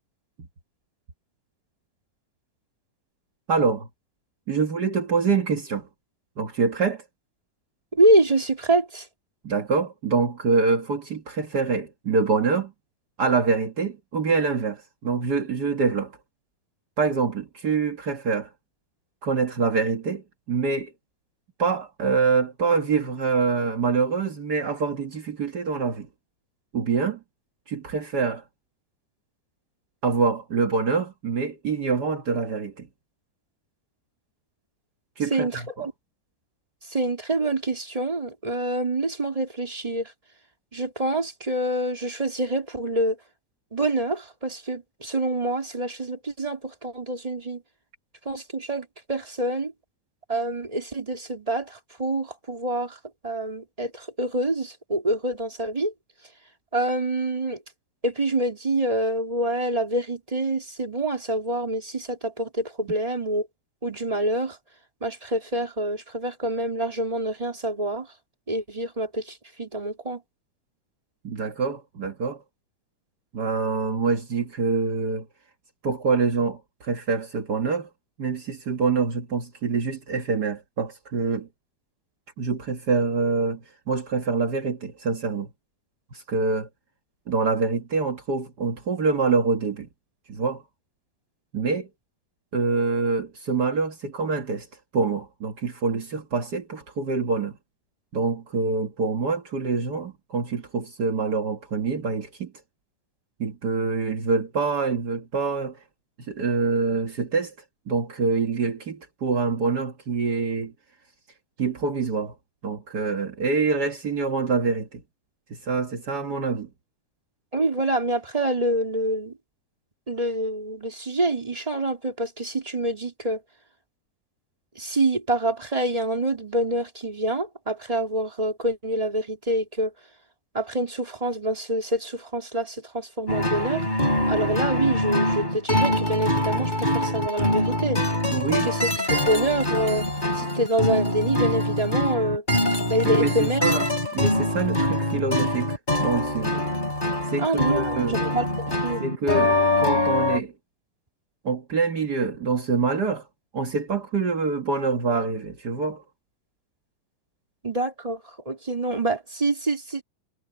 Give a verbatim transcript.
Alors, je voulais te poser une question. Donc, tu es prête? Oui, je suis prête. D'accord. Donc, euh, faut-il préférer le bonheur à la vérité ou bien l'inverse? Donc, je, je développe. Par exemple, tu préfères connaître la vérité, mais pas, euh, pas vivre euh, malheureuse, mais avoir des difficultés dans la vie. Ou bien, tu préfères avoir le bonheur, mais ignorante de la vérité. Tu C'est une préfères très bonne, quoi? c'est une très bonne question. Euh, laisse-moi réfléchir. Je pense que je choisirais pour le bonheur parce que selon moi, c'est la chose la plus importante dans une vie. Je pense que chaque personne euh, essaie de se battre pour pouvoir euh, être heureuse ou heureux dans sa vie. Euh, et puis je me dis, euh, ouais, la vérité, c'est bon à savoir, mais si ça t'apporte des problèmes ou, ou du malheur, moi je préfère, euh, je préfère quand même largement ne rien savoir et vivre ma petite vie dans mon coin. D'accord, d'accord. Ben, moi, je dis que c'est pourquoi les gens préfèrent ce bonheur, même si ce bonheur, je pense qu'il est juste éphémère, parce que je préfère, euh, moi, je préfère la vérité, sincèrement. Parce que dans la vérité, on trouve, on trouve le malheur au début, tu vois. Mais euh, ce malheur, c'est comme un test pour moi. Donc, il faut le surpasser pour trouver le bonheur. Donc, euh, pour moi, tous les gens, quand ils trouvent ce malheur en premier, ben, ils quittent. Ils peut, ils veulent pas, ils veulent pas euh, ce test, donc euh, ils le quittent pour un bonheur qui est, qui est provisoire. Donc, euh, et ils restent ignorants de la vérité. C'est ça, c'est ça à mon avis. Oui, voilà, mais après là, le, le, le, le sujet, il il change un peu parce que si tu me dis que si par après il y a un autre bonheur qui vient, après avoir euh, connu la vérité et que après une souffrance, ben ce- cette souffrance-là se transforme en bonheur, alors là, oui, je, je te dirais que bien évidemment, je préfère savoir la vérité. Parce que Oui, ce, ce bonheur, euh, si tu es dans un déni, bien évidemment, euh, ben, il est mais c'est éphémère. ça, mais c'est ça le truc philosophique dans le sujet. C'est Ah que, non, j'avais mal compris. c'est que quand on est en plein milieu dans ce malheur, on ne sait pas que le bonheur va arriver, tu vois. D'accord, ok, non, bah si, si, si.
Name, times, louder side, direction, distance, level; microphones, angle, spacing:
voice 1, 3.5-3.9 4.5-5.9 6.4-7.0 9.4-12.7 13.2-16.1 17.0-18.5 19.2-20.9 21.6-26.1 26.7-27.2 27.7-28.4 30.0-32.9 35.2-35.9 71.2-72.4 73.3-75.3 75.8-77.9 78.2-81.5 82.4-85.5 86.1-86.7 87.3-89.9 90.3-90.6 91.5-91.9 92.5-94.7 94.9-97.5 98.1-102.5 103.4-105.8 106.3-107.5 107.9-110.7 111.6-112.3 112.6-115.0 115.5-116.7 138.3-138.7 143.0-143.9 144.1-146.6 147.3-148.2 149.0-150.5 151.4-153.3 153.5-156.0, right 4 dB, 65° right, 0.9 m, -25 dB
voice 2, 7.9-9.1 35.3-35.9 36.9-40.1 40.7-43.2 43.7-47.6 48.2-49.7 50.3-53.0 53.2-55.9 56.7-57.6 58.0-63.5 63.8-64.6 65.0-68.1 68.5-70.2 117.5-119.3 120.1-123.4 124.7-129.9 130.5-133.9 134.3-138.0 138.5-138.9 139.2-140.1 140.3-142.4 142.9-143.6 147.4-149.0 157.6-160.0, right 1 dB, 10° right, 2.7 m, -26 dB
sound 1, 133.3-150.4, left 1 dB, 10° left, 4.5 m, -24 dB
omnidirectional pair, 4.5 m